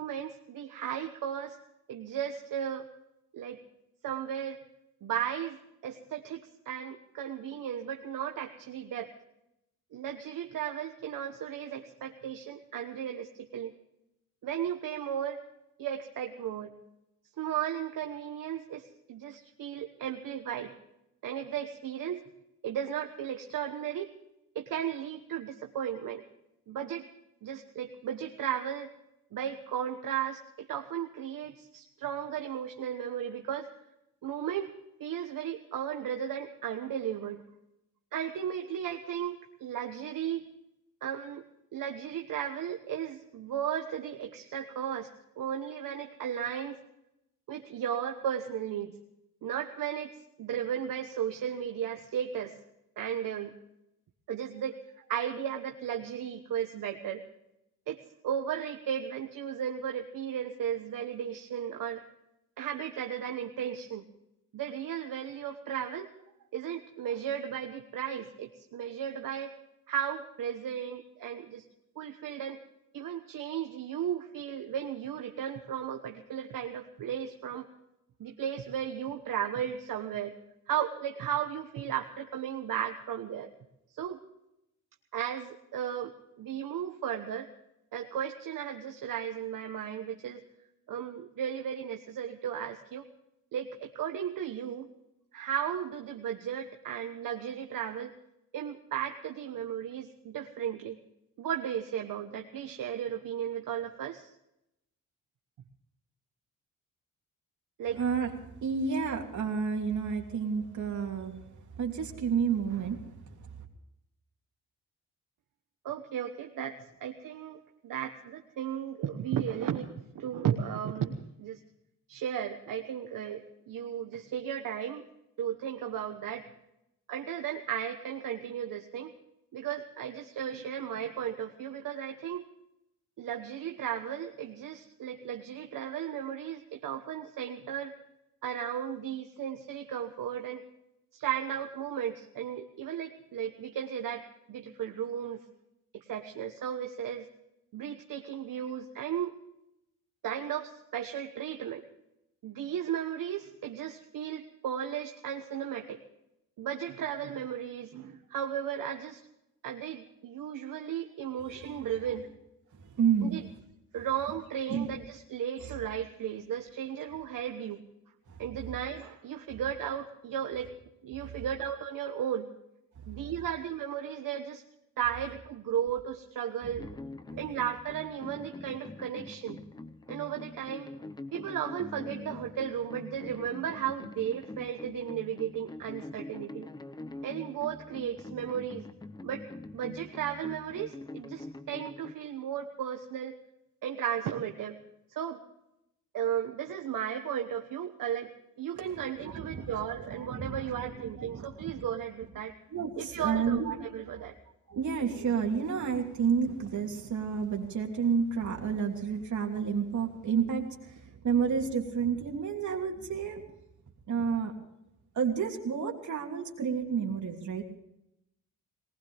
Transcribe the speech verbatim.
moments the high cost it just uh, like somewhere buys aesthetics and convenience but not actually depth. Luxury travel can also raise expectation unrealistically. When you pay more, you expect more. Small inconvenience is just feel amplified. And if the experience it does not feel extraordinary, it can lead to disappointment. Budget just like budget travel by contrast, it often creates stronger emotional memory because movement feels very earned rather than undelivered. Ultimately, I think luxury um luxury travel is worth the extra cost only when it aligns with your personal needs, not when it's driven by social media status and um, just the idea that luxury equals better. It's overrated when chosen for appearances, validation, or habit rather than intention. The real value of travel isn't measured by the price, it's measured by how present and just fulfilled and even changed you feel when you return from a particular kind of place, from the place where you traveled somewhere. How like how you feel after coming back from there. So as um, we move further, a question I have just arisen in my mind, which is um, really very necessary to ask you. Like, according to you, how do the budget and luxury travel impact the memories differently? What do you say about that? Please share your opinion with all of us. Like, Uh, yeah, uh, you know, I think, uh, uh, just give me a moment. okay, okay, that's, I think that's the thing we really need to um, just share. I think uh, you just take your time to think about that. Until then, I can continue this thing because I just uh, share my point of view because I think luxury travel, it just like luxury travel memories, it often center around the sensory comfort and standout moments, and even like like we can say that beautiful rooms, exceptional services, breathtaking views, and kind of special treatment. These memories it just feel polished and cinematic. Budget travel memories, however, are just are they usually emotion driven. The Mm. wrong train that just led to right place, the stranger who helped you, and the night you figured out your like you figured out on your own. These are the memories, they're just tied to grow, to struggle, and laughter, and even the kind of connection. And over the time, people often forget the hotel room, but they remember how they felt in navigating uncertainty. I think both creates memories, but budget travel memories, it just tend to feel more personal and transformative. So um, this is my point of view. Uh, like you can continue with your and whatever you are thinking. So please go ahead with that if Yes, you are um, comfortable for that. yeah, sure. You know, I think this uh, budget and tra- uh, luxury travel impact impacts memories differently. Means I would say, uh, uh, this both travels create memories, right?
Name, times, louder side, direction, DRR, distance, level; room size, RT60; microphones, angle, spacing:
voice 1, 0.0-1.6 1.9-2.9 3.3-3.6 4.0-4.6 5.0-5.6 5.8-9.1 9.9-13.7 14.4-15.4 15.8-16.7 17.4-20.7 21.2-22.2 22.6-24.1 24.5-26.2 26.7-27.1 27.4-28.9 29.3-33.7 34.2-37.4 38.1-40.4 41.0-41.4 41.7-45.1 45.4-46.8 47.5-48.9 49.4-52.5 53.0-53.5 54.3-57.2 57.9-58.0 58.2-62.0 62.6-64.0 64.5-66.1 66.5-69.5 69.9-71.6 72.0-72.6 72.9-77.7 78.2-80.3 80.7-83.5 83.9-84.2 85.1-87.5 87.9-90.4 90.9-93.1 93.5-94.9 95.3-98.1 98.5-101.0 101.4-104.3 107.8-108.0 115.8-121.6 122.1-125.1 125.4-126.4 127.1-129.1 129.5-132.4 133.2-137.9 138.4-140.6 141.1-144.2 144.5-145.4 146.1-147.3 147.7-149.3 150.2-151.8 152.4-156.0 156.6-159.2 159.6-162.3 163.2-163.4 163.9-167.8 168.4-170.7 171.0-172.5 173.1-174.6 175.0-176.9 177.4-179.6 180.1-180.9 181.3-186.7 187.2-188.8 189.2-189.4 189.7-193.3 193.8-194.8 195.1-195.4 196.1-198.3 198.6-202.5 203.0-204.4, right 9 dB, 75° right, 3 dB, 1.3 m, -35 dB
voice 2, 107.9-111.4 111.8-113.1 161.3-161.9 162.7-163.4 164.7-164.9 165.6-165.7 168.3-168.4 171.1-171.4 173.1-173.3 177.3-177.4 199.0-200.9 201.2-201.8 202.7-203.8 204.1-204.2 204.7-213.4 214.1-214.5 215.1-217.6, right 6 dB, 60° right, 2 dB, 3.0 m, -31 dB
E flat echo delay mamma, 176.8-192.1, left 2 dB, 10° left, 0.7 m, -44 dB
21.5 x 19.0 x 3.5 m, 0.83 s
wide cardioid pair, 150°, 33 cm